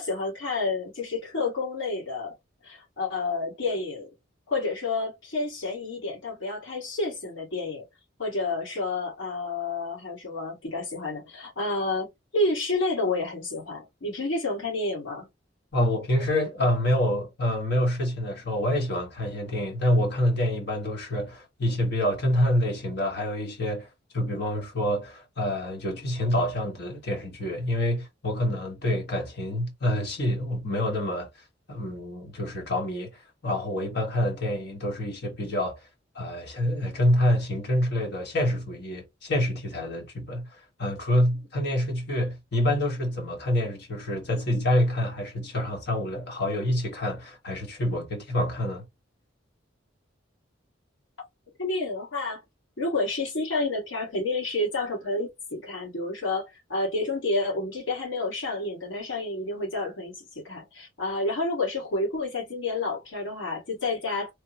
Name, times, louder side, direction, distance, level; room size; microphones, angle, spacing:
voice 1, 0.0-2.3 2.6-4.1 4.5-7.9 8.2-15.3 51.6-52.4 52.8-64.3, left 2 dB, 80° left, 1.8 m, -29 dB
voice 2, 15.7-31.3 31.7-33.1 33.4-35.8 36.1-48.8, left 1 dB, 60° left, 1.4 m, -27 dB
3.4 x 2.2 x 2.9 m
head